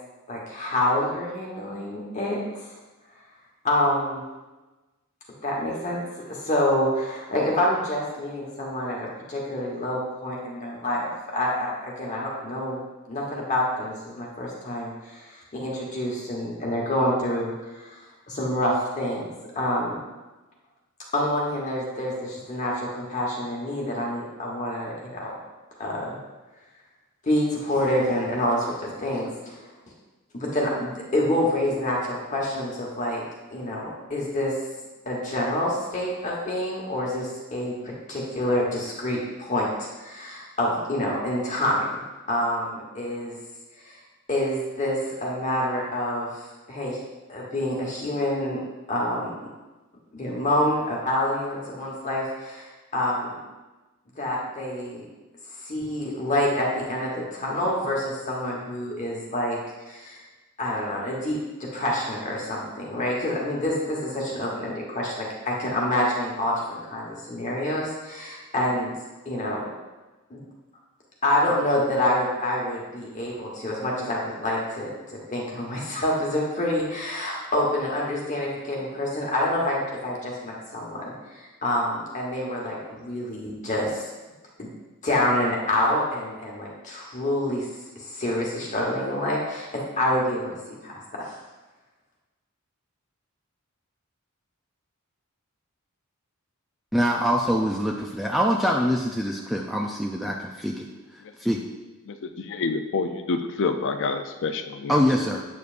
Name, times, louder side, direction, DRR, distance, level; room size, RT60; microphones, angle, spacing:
voice 1, 0.3-2.4 3.6-4.2 5.4-12.8 13.1-20.0 21.1-25.3 25.8-26.2 27.2-29.6 30.3-33.2 33.5-34.5 35.0-42.0 42.3-43.4 43.8-44.0 44.3-47.0 47.3-48.6 48.9-49.3 50.1-53.4 54.2-55.1 55.6-59.6 59.9-60.2 60.6-68.9 69.2-69.7 70.3-70.4 71.2-84.1 84.6-84.7 85.0-87.7 87.9-90.5 90.8-91.3, left 1 dB, 35° left, -3 dB, 1.2 m, -27 dB
voice 2, 96.9-101.6 104.9-105.4, equal, ahead, -1 dB, 0.4 m, -24 dB
voice 3, 102.1-105.0, left 4 dB, 60° left, 8 dB, 0.5 m, -28 dB
8.2 x 7.0 x 2.5 m, 1.2 s
head